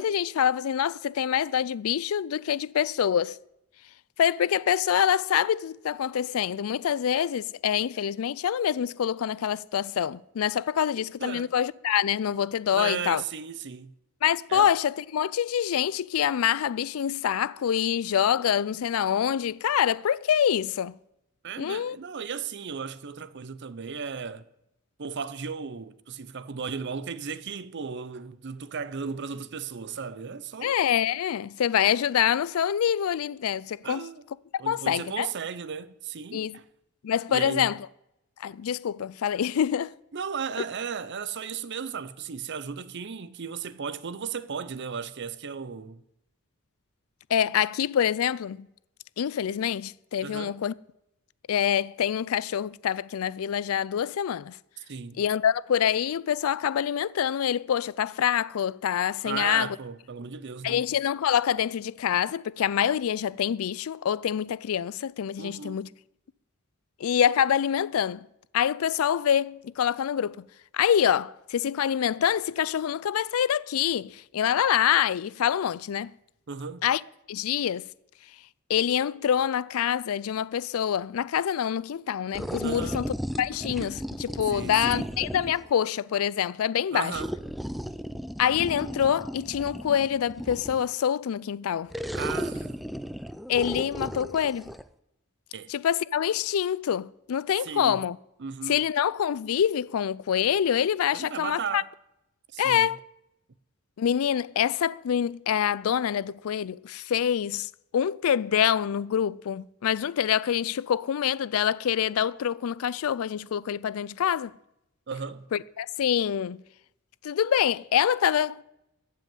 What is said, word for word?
muita gente falava assim, nossa, você tem mais dó de bicho do que de pessoas. Foi porque a pessoa, ela sabe tudo que está acontecendo. Muitas vezes, é, infelizmente, ela mesma se colocou naquela situação. Não é só por causa disso que eu também é. não vou ajudar, né? Não vou ter dó é, e tal. Sim, sim. Mas, poxa, é. tem um monte de gente que amarra bicho em saco e joga não sei na onde. Cara, por que isso? É, hum? Não, e assim, eu acho que outra coisa também é... Com o fato de eu, tipo assim, ficar com dó de animal não quer dizer que, pô, eu tô cagando pras outras pessoas, sabe? É só... É, você vai ajudar no seu nível ali, né? Você, cons ah, você consegue, você né? consegue, né? Sim. Isso. Mas, por e exemplo... Aí... Ah, desculpa, falei. Não, é, é, é só isso mesmo, sabe? Tipo assim, você ajuda quem que você pode, quando você pode, né? Eu acho que esse que é o... É, aqui, por exemplo, infelizmente, teve uhum. um ocorrido. É, tem um cachorro que estava aqui na vila já há duas semanas. Sim. E andando por aí, o pessoal acaba alimentando ele. Poxa, tá fraco, tá sem ah, água. Pô, pelo amor de Deus. A né? gente não coloca dentro de casa, porque a maioria já tem bicho, ou tem muita criança, tem muita uhum. gente que tem muito. E acaba alimentando. Aí o pessoal vê e coloca no grupo. Aí, ó, vocês ficam alimentando, esse cachorro nunca vai sair daqui. E lá, lá, lá, e fala um monte, né? Uhum. Aí, dias... Ele entrou na casa de uma pessoa. Na casa não, no quintal, né? Os muros são todos baixinhos. Tipo, da, nem da minha coxa, por exemplo. É bem baixo. Aí ele entrou e tinha um coelho da pessoa solto no quintal. Ele matou o coelho. Tipo assim, é o instinto. Não tem Sim. como. Uhum. Se ele não convive com o coelho, ele vai achar ele que é uma... É. Menina, essa... A dona, né, do coelho fez... um tedéu no grupo, mas um tedéu que a gente ficou com medo dela querer dar o troco no cachorro. A gente colocou ele pra dentro de casa. Uhum. Porque, assim, tudo bem. Ela tava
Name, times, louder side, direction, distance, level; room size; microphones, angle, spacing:
voice 1, 0.0-3.4 4.2-13.2 14.2-20.9 21.6-22.0 30.6-34.1 34.7-35.3 36.3-36.6 37.0-37.9 38.4-39.9 47.3-48.7 49.2-50.7 51.5-54.5 55.2-59.8 60.6-65.9 67.0-68.3 68.5-70.4 70.7-76.1 76.8-77.0 77.3-77.8 78.7-83.0 83.4-87.1 88.4-91.9 93.5-94.7 95.7-98.2 98.7-101.8 102.6-103.0 104.0-114.5 115.5-116.6 117.2-118.6, left 9 dB, 75° left, 0.4 m, -26 dB
voice 2, 10.9-11.5 12.7-13.9 14.5-14.7 21.4-24.4 25.0-30.7 33.8-34.2 34.6-36.6 37.3-37.7 40.1-46.0 50.2-50.5 54.9-55.2 59.2-60.8 65.4-65.8 76.5-76.8 82.6-83.0 84.5-85.1 86.9-87.3 92.1-93.0 95.5-95.7 97.6-98.0 98.4-98.8 101.1-101.9 102.5-102.9 115.1-115.5, right 6 dB, 55° right, 0.7 m, -35 dB
sound 1, 82.3-85.7 87.1-90.9 91.9-94.8, equal, ahead, 0.4 m, -35 dB
15.0 x 5.7 x 9.1 m
head